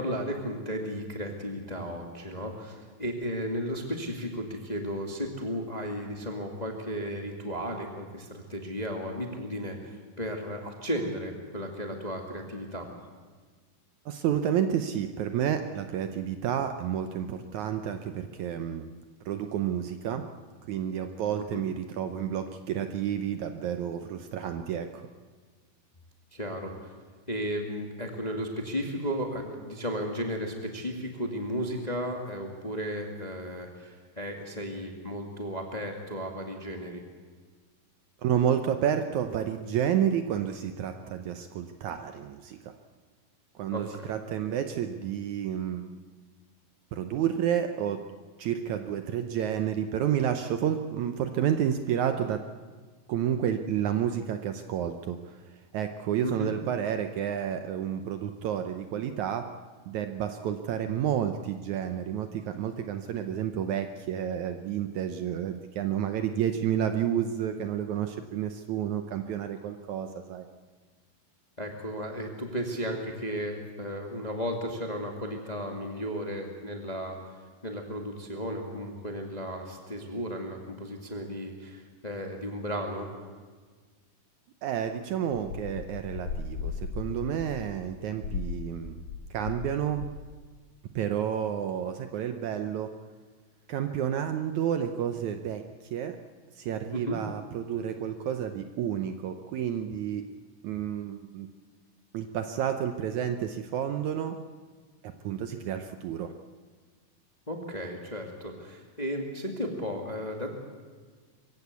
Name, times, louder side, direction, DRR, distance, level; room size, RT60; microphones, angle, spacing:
voice 1, 0.0-12.9 21.5-21.6 26.3-26.9 27.3-37.0 43.7-44.2 56.2-56.5 71.6-77.3 77.6-83.1 96.9-97.2 107.5-110.5, equal, 15° left, 2 dB, 1.4 m, -34 dB
voice 2, 14.1-18.9 19.3-20.2 20.7-25.1 38.2-42.7 43.6-45.8 46.9-48.0 48.4-52.4 53.1-55.2 55.7-59.5 59.9-70.4 84.6-89.0 89.3-90.1 91.0-92.9 93.7-95.6 95.9-96.2 96.6-100.3 100.6-101.5 102.1-104.4 105.2-106.3, right 9 dB, 70° right, 7 dB, 1.9 m, -30 dB
sound 1, 85.4-89.7 89.9-90.3, left 5 dB, 65° left, 2.7 m, -37 dB
23.5 x 15.5 x 8.3 m, 1.5 s
omnidirectional pair, 4.0 m